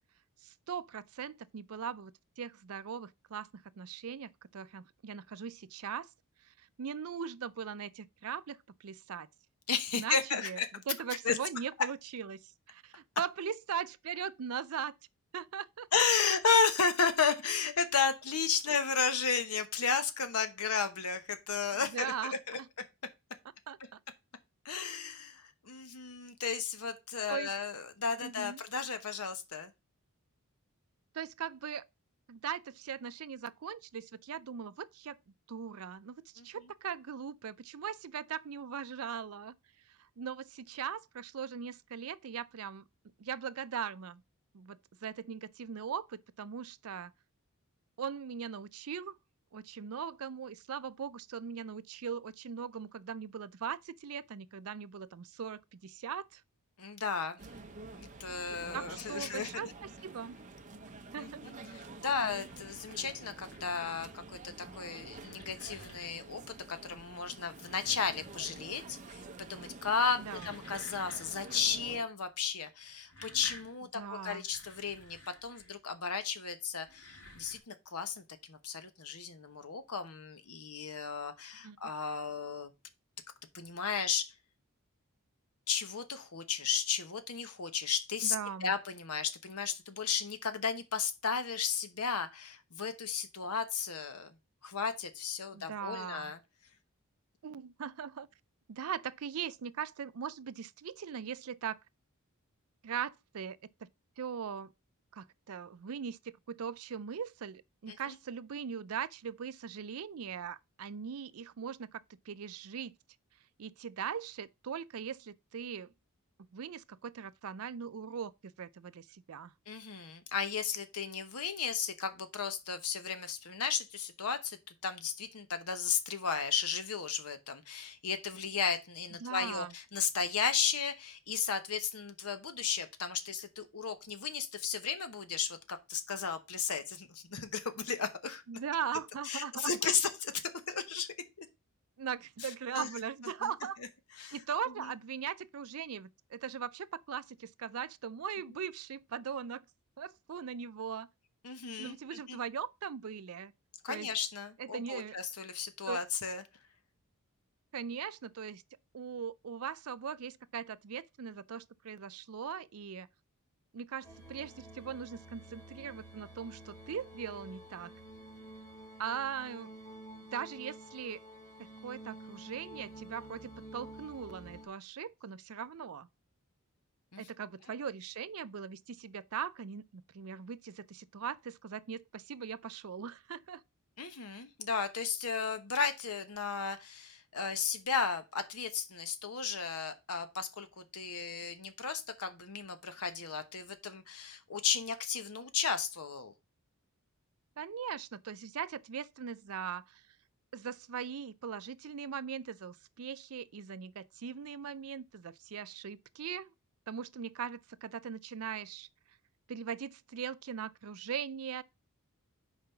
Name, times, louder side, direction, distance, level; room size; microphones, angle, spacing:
voice 1, 0.4-3.5 3.8-6.1 6.4-9.3 9.9-15.0 15.3-15.9 21.7-22.6 23.7-24.0 27.3-27.5 28.2-28.6 31.1-31.8 32.3-35.2 35.5-39.5 39.9-42.8 43.2-44.2 44.5-47.1 48.0-49.2 49.5-56.4 58.7-60.4 61.1-61.4 70.2-70.5 73.9-74.4 81.6-81.8 88.2-88.7 95.5-96.3 97.4-98.3 98.7-101.8 102.8-103.6 104.2-104.7 105.1-112.9 113.6-115.9 116.5-119.5 129.2-129.7 138.5-139.9 142.0-143.8 144.3-149.6 150.0-151.1 151.8-153.5 153.9-154.1 154.6-155.2 155.9-156.0 157.7-158.6 158.9-163.1 163.7-167.9 169.0-169.7 170.3-171.2 171.6-176.1 177.2-183.6 197.6-200.0 200.5-206.5 206.9-208.9 209.5-211.6, right 7 dB, 75° right, 0.5 m, -40 dB
voice 2, 9.7-10.7 11.2-11.4 15.9-22.1 22.5-22.6 24.6-29.7 36.4-36.5 56.8-57.4 57.9-59.6 61.2-61.5 62.0-66.4 66.7-82.7 83.5-84.3 85.7-88.3 88.6-94.3 94.6-96.4 107.9-108.2 119.7-138.4 139.2-141.5 142.4-142.9 143.4-143.5 144.2-144.4 144.8-144.9 151.4-152.4 153.8-156.4 177.1-177.2 184.0-196.3, left 6 dB, 85° left, 1.0 m, -34 dB
sound 1, 57.4-72.0, right 3 dB, 35° right, 0.7 m, -49 dB
sound 2, 62.2-64.0 64.7-66.4 67.4-68.8 69.1-69.6 70.0-71.7 72.0-72.1 72.8-75.9 76.7-77.6, left 1 dB, 65° left, 3.0 m, -54 dB
sound 3, 164.0-174.7, right 1 dB, 10° left, 1.9 m, -50 dB
5.6 x 4.8 x 5.7 m
head